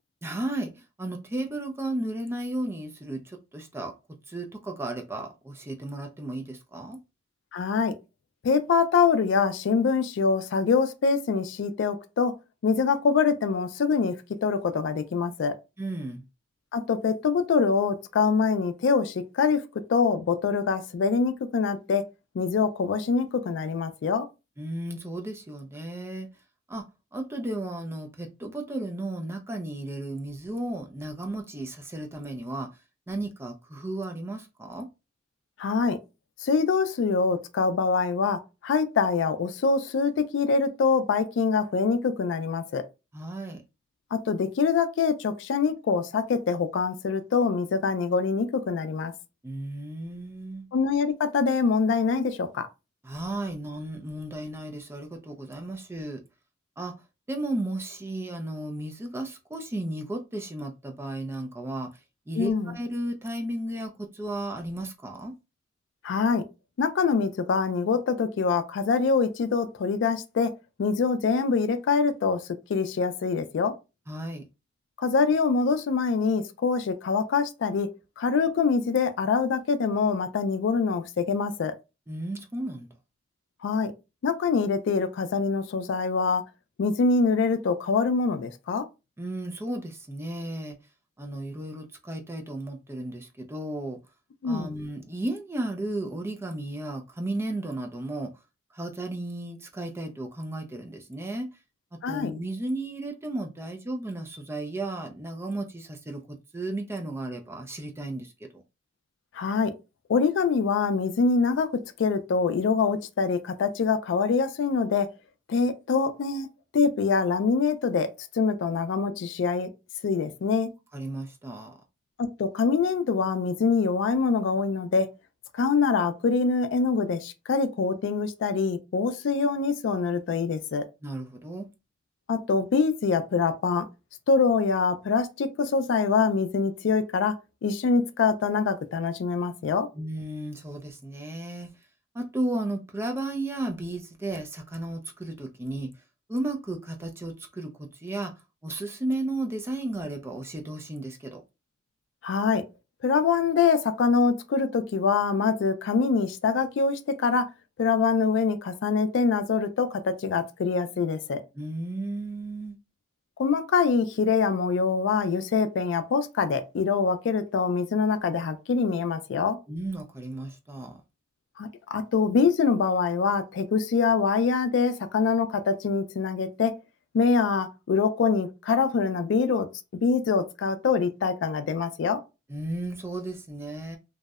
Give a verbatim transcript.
はい。あの、テーブルが濡れないようにするちょっとしたコツとかがあれば教えてもらってもいいですか？はい。ペーパータオルや新聞紙を作業スペースに敷いておくと、水がこぼれてもすぐに拭き取ることができます。うん。あと、ペットボトルを使う前に手をしっかり拭くと、ボトルが滑りにくくなって、水をこぼしにくくなりますよ。うーん、そうですよね。あ、あとでは、あの、ペットボトルの中に入れる水を長持ちさせるためには、何か工夫はありますか？はい。水道水を使う場合は、ハイターやお酢を数滴入れると、ばい菌が増えにくくなります。はい。あと、できるだけ直射日光を避けて保管すると、水が濁りにくくなります。うーん。こんなやり方で問題ないでしょうか？はい、なん問題ないです。ありがとうございます。あ、でももし、あの、水が少し濁ってしまった場合なんかは、入れ替うん。えるタイミングやコツはありますか？はい。中の水が濁った時は、飾りを一度取り出して、水を全部入れ替えるとすっきりしやすいですよ。はい。飾りを戻す前に少し乾かしたり、軽く水で洗うだけでもまた濁るのを防げます。うん、そうなんだ。はい。中に入れている飾りの素材は、水に濡れると変わるものですか？うん、そうですね。あの、いろいろ使いたいと思ってるんですけど、あ、ううん。ん、家にある折り紙や紙粘土なども飾りに使いたいと考えてるんですね。あと、はい。水に入れても大丈夫な素材や長持ちさせるコツみたいのがあれば知りたいんですけど。はい。折り紙は水に長くつけると色が落ちたり形が変わりやすいので、テ透明テープやラミネートで包むと長持ちしやすいですね。わかりました。あと、紙粘土は水に弱いものが多いので、使うならアクリル絵の具でしっかりコーティングしたり、防水用ニスを塗るといいです。なるほど。あと、ビーズやプラパン、ストローやプラスチック素材は水に強いから、一緒に使うと長く楽しめますよ。うーん、そうですね。あと、あの、プラバンやビーズで魚を作るときに、うまく形を作るコツや、おすすめのデザインがあれば教えてほしいんですけど。はい。プラバンで魚を作るときは、まず紙に下書きをしてから、プラバンの上に重ねてなぞると形が作りやすいです。うーん、細かいヒレや模様は油性ペンやポスカで色を分けると水の中ではっきり見えますよ。うん、わかりました。はい、あと、ビーズの場合はテグスやワイヤーで魚の形につなげて、目や鱗にカラフルなビールをつビーズを使うと立体感が出ますよ。うーん、そうですね。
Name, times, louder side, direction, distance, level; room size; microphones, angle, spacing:
voice 1, 0.2-3.9 4.3-7.0 15.8-16.2 24.6-26.3 26.7-26.8 27.1-32.7 33.1-34.9 43.1-43.6 49.4-50.7 53.0-56.2 56.8-56.9 57.3-61.9 62.3-65.3 74.1-74.4 82.1-82.9 89.2-90.8 91.2-94.0 94.4-98.3 98.7-101.5 102.1-108.6 120.9-121.8 131.0-131.7 139.9-141.7 142.1-145.9 146.3-148.3 148.6-151.4 161.5-162.8 169.7-171.0 182.5-184.0, right 1 dB, 15° right, 0.3 m, -34 dB
voice 2, 7.5-7.9 8.4-12.3 12.6-14.1 14.4-15.5 16.7-19.6 19.9-22.0 22.3-24.3 35.6-36.0 36.4-42.8 44.1-49.1 50.7-52.7 62.4-62.8 66.0-66.4 66.8-70.5 70.8-72.4 72.7-73.7 75.0-77.9 78.2-81.7 83.6-83.9 84.2-86.4 86.8-88.8 94.4-94.7 102.0-102.3 109.3-109.7 110.1-111.7 112.0-115.1 115.5-116.5 116.7-118.1 118.3-119.7 120.0-120.7 122.2-125.1 125.5-130.8 132.3-133.9 134.3-137.3 137.6-139.9 152.2-152.6 153.0-157.4 157.8-161.4 163.4-169.6 171.6-176.7 177.1-179.7 179.9-182.2, left 5 dB, 75° left, 0.3 m, -24 dB
2.6 x 2.0 x 2.3 m
head